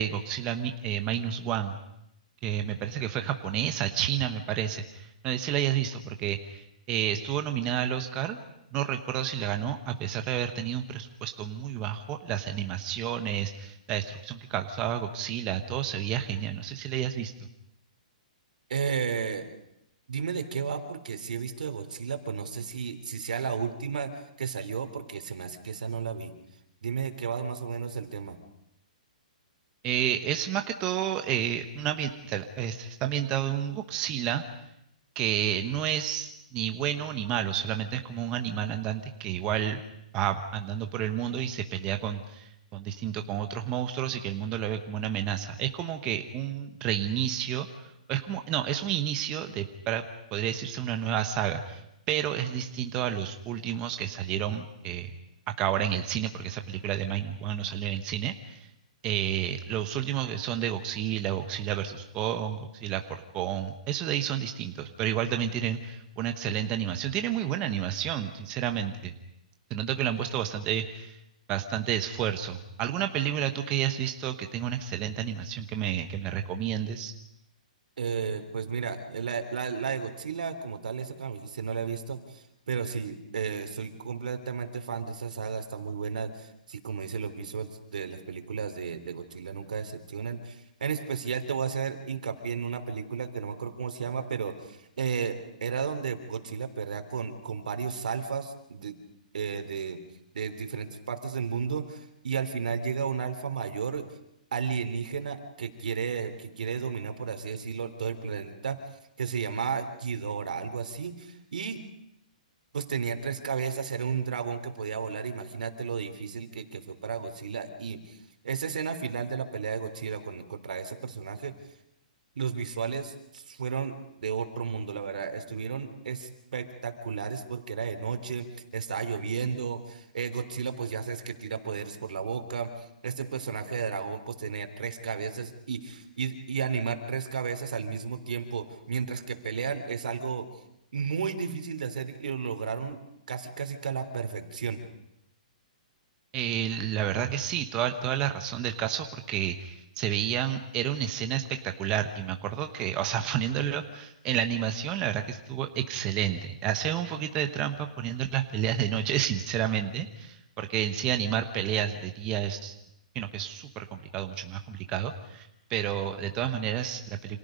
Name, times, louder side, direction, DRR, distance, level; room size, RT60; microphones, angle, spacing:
voice 1, 0.0-1.7 2.4-8.4 8.7-17.3 29.8-34.4 35.1-39.8 40.1-50.0 50.3-51.8 52.1-55.1 55.6-58.7 59.0-69.1 69.7-71.2 71.5-77.1 146.3-162.7 163.1-167.4, right 10 dB, 20° right, 6 dB, 1.2 m, -30 dB
voice 2, 18.7-19.5 20.1-24.1 24.4-26.3 26.8-28.4 78.0-99.0 99.3-100.0 100.3-104.1 104.5-108.8 109.2-111.8 112.7-118.2 118.4-121.5 122.4-128.5 128.7-140.5 140.9-143.0 143.3-144.8, right 6 dB, 80° right, 8 dB, 3.5 m, -33 dB
30.0 x 27.0 x 5.3 m, 0.79 s
hypercardioid pair, 170°, 4 cm